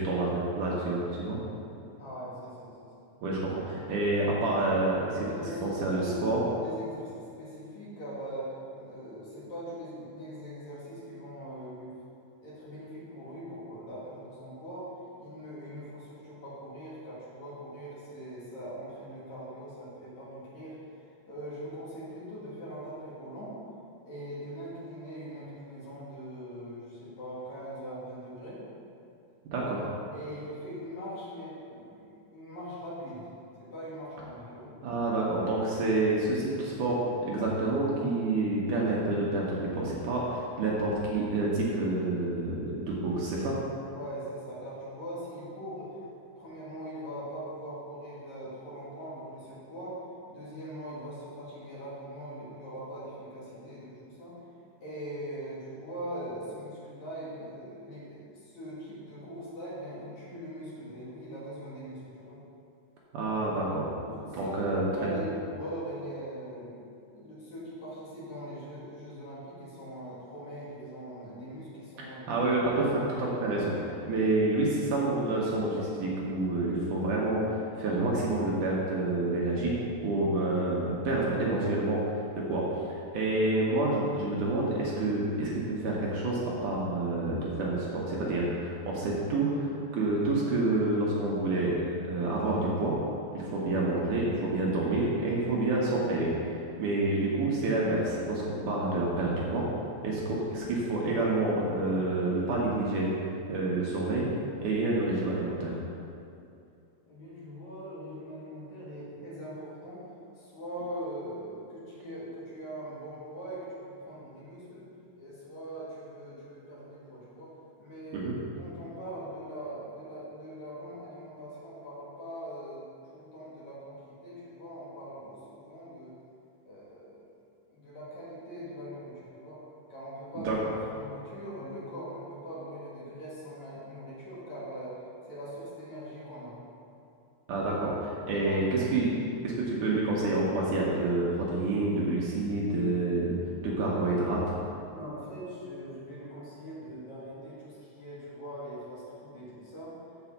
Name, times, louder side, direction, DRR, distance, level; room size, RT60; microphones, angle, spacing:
voice 1, 0.0-1.4 3.2-5.3 5.6-6.4 29.5-29.8 34.8-43.6 63.1-63.9 64.3-64.9 72.3-82.0 82.4-82.6 83.1-91.8 92.0-92.9 93.3-96.3 96.8-99.7 100.0-103.1 103.5-104.3 104.6-105.8 118.1-118.3 130.4-130.6 137.5-139.1 139.4-143.4 143.6-144.4, right 2 dB, 70° right, -4 dB, 2.2 m, -28 dB
voice 2, 2.0-2.9 5.3-11.9 12.4-21.0 21.3-23.5 24.0-28.6 30.1-33.3 33.6-34.7 43.9-46.0 46.4-50.0 50.3-54.4 54.8-62.4 64.0-66.8 67.1-72.3 107.1-110.0 110.4-114.8 115.2-117.5 117.8-122.8 123.1-126.1 126.6-127.3 127.7-129.6 129.9-134.9 135.3-136.5 138.4-139.1 143.7-143.8 144.9-150.0, equal, 55° left, -8 dB, 2.8 m, -41 dB
7.0 x 4.7 x 7.0 m, 2.5 s
omnidirectional pair, 4.2 m